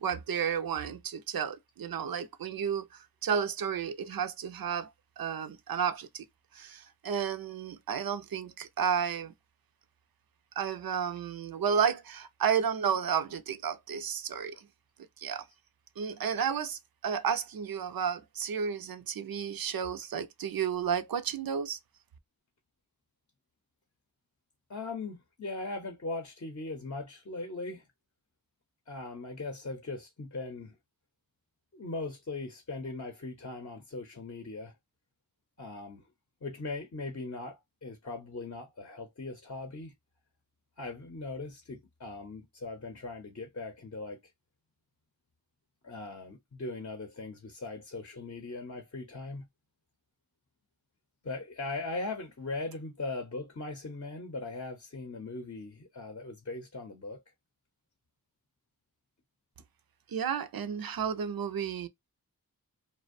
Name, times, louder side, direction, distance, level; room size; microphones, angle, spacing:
voice 1, 0.0-6.3 6.5-9.3 10.6-14.7 15.2-15.5 16.0-21.8 60.1-61.9, right 7 dB, 75° right, 0.5 m, -32 dB
voice 2, 24.7-27.8 28.9-30.7 31.7-34.7 35.6-36.0 36.4-39.9 40.8-44.2 45.8-49.5 51.2-57.2, left 3 dB, 45° left, 0.6 m, -39 dB
2.4 x 2.1 x 2.5 m
wide cardioid pair, 55°, 36 cm